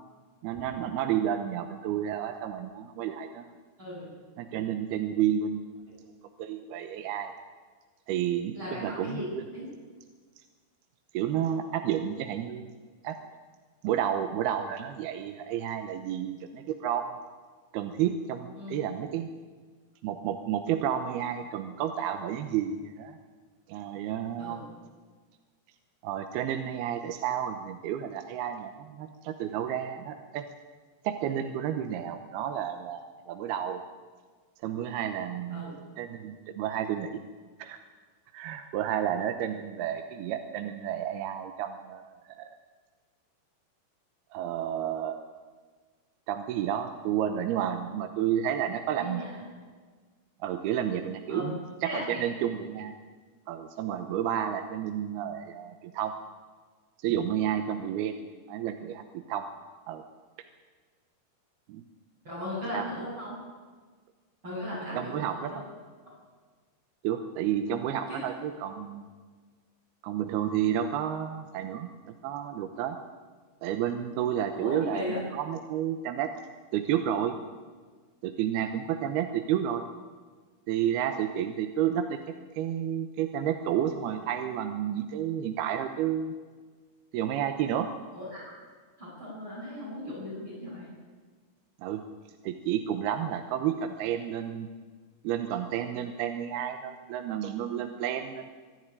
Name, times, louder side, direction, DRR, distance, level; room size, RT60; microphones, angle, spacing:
voice 1, 0.4-3.5 4.4-5.7 6.4-7.3 8.1-9.4 11.1-12.7 13.0-13.2 13.8-17.1 17.7-19.3 20.0-23.2 23.7-24.7 26.0-30.4 31.0-33.8 34.6-37.2 37.6-37.8 38.3-42.6 44.3-45.2 46.3-49.2 50.4-51.6 51.8-53.0 53.5-56.1 57.0-58.1 58.5-59.4 59.9-60.0 61.7-61.8 62.7-62.9 64.9-65.6 67.0-69.1 70.0-73.0 73.6-75.0 75.3-76.3 76.7-77.4 78.2-79.9 80.7-86.3 87.1-87.9 91.8-92.0 92.4-94.7 95.2-98.5, right 10 dB, 80° right, 7 dB, 2.9 m, -31 dB
voice 2, 8.5-9.7 18.6-18.8 24.4-24.6 35.5-35.7 49.0-49.4 51.3-51.6 51.8-52.2 62.2-63.4 64.4-65.6 68.1-68.4 74.5-75.2 88.1-88.5 89.0-90.9, left 1 dB, 30° right, -9 dB, 8.5 m, -37 dB
24.0 x 11.0 x 9.9 m, 1.5 s
omnidirectional pair, 4.5 m